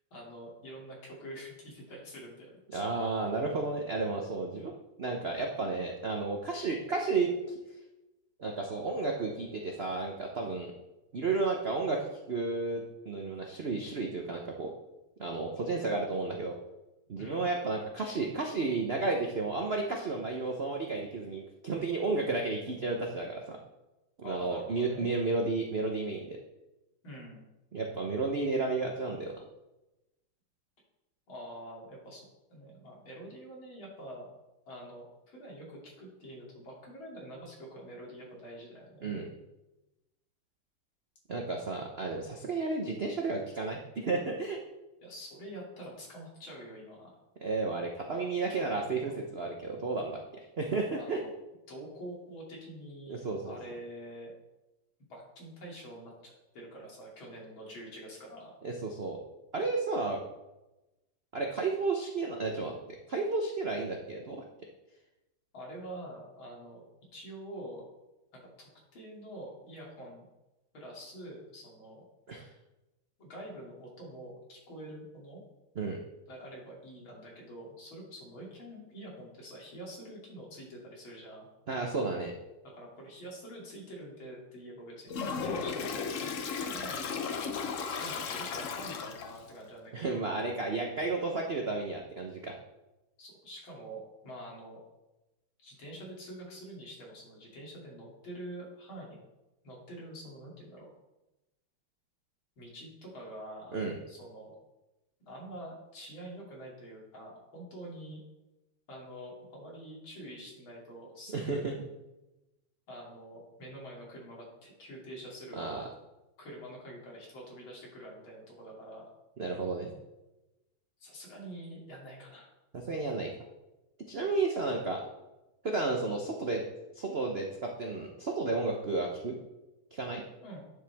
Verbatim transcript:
あの、いろんな曲聴いてたりするんだよね。ああ、なるほどね。いやでもそう、自分なんかやっぱね、あの、歌詞歌詞きなんかそう、音楽聴いててさ、なんか多分、いろいろなんか音楽聴くのにもな種類種類というかなんかこう、あの、個人差があると思うんだけど、自分はやっぱなんか歌詞、歌詞流れてきてもあんまり歌詞の内容をそのまま理解できずに、基本的に音楽だけで聴いちゃうたちだからさ、あああ、なの、メ、るほどね。メメロディー、メロディーメインで。うん。やっぱメロディーで選びがちなんだよな。ああ、やっぱそうだね。まあ、メロディーはね、やっぱ、あの、普段よく聞くっていうのと、バックグラウンドで流す曲はメロディーやっぱ大事だよね。うん。なんかさ、あ、でもさすがにあれ自転車では聞かないいや、それやったら捕まっちゃうよ、今。えー、でもあれ片耳だけならセーフ説はあるけど、どうなんだっけ あの、道交法的に、そうそうあそう。れ、罰金対象になっちゃってるからさ、去年のじゅういちがつから。え、そうそう。あれさ、あれ開放式な、え、ちょっと待って。開放式ならいいんだっけどうだっけあれは、あの、一応、なんか特定のイヤホンプラス、その、外部の音も聞こえるものうん。であればいいなんだけど、それこそノイキャンイヤホンってさ、ヒアスルー機能ついてたりするじゃん。ああ、そうだね。だからこれヒアスルーついてるんでって言えば別に聞こえるし、なんかよくわかんないなって感じなんだけど、まああれか、厄介事を避けるためにはって感じか。そう、しかも、まああの、自転車で通学するにしても、その自転車で乗ってる範囲、乗ってる、その、なんて言うんだろう、道とかが、うん。その、あんま治安良くないというか、本当に、あの、周り注意してないと、すぐ、あの、目の前の車が急停車するか、ああ、車の陰から人が飛び出してくるわみたいなとこだから、なるほどね。さすがにやんないかな。さすがにやんないか。えちなみにさ、なんか、普段その外で、外で使ってん、外で音楽は聞く聞かないうん。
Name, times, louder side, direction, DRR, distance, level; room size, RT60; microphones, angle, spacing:
voice 1, 0.1-3.2 17.2-17.5 24.2-25.1 27.0-27.5 31.3-34.3 34.7-39.3 45.0-47.2 48.0-49.2 51.0-51.3 51.7-54.3 55.1-58.5 65.5-66.8 67.1-67.8 68.3-70.2 70.7-72.0 73.2-75.4 76.3-81.5 82.7-86.3 86.6-90.3 93.2-94.8 95.6-99.2 99.6-100.9 102.6-103.8 104.1-104.5 105.2-108.2 108.9-111.7 112.9-115.9 116.4-119.0 121.0-122.5 130.4-130.6, right 1 dB, 65° left, -4 dB, 3.4 m, -46 dB
voice 2, 2.7-4.7 5.0-7.6 8.4-10.7 11.1-14.7 15.2-16.5 17.1-23.6 24.2-26.4 27.7-29.4 39.0-39.3 41.3-44.6 47.4-51.2 53.1-53.6 58.6-59.2 59.5-60.2 61.3-64.4 72.3-72.5 75.8-76.0 81.7-82.3 89.9-92.6 103.7-104.0 111.3-111.7 115.6-115.9 119.4-119.9 122.7-123.3 124.1-125.0 125.6-126.6 127.0-129.4 129.9-130.2, right 3 dB, 85° right, 1 dB, 0.5 m, -32 dB
Toilet flush, 85.1-89.5, left 5 dB, 85° left, 0.7 m, -35 dB
10.0 x 7.7 x 3.4 m, 0.99 s
omnidirectional pair, 2.4 m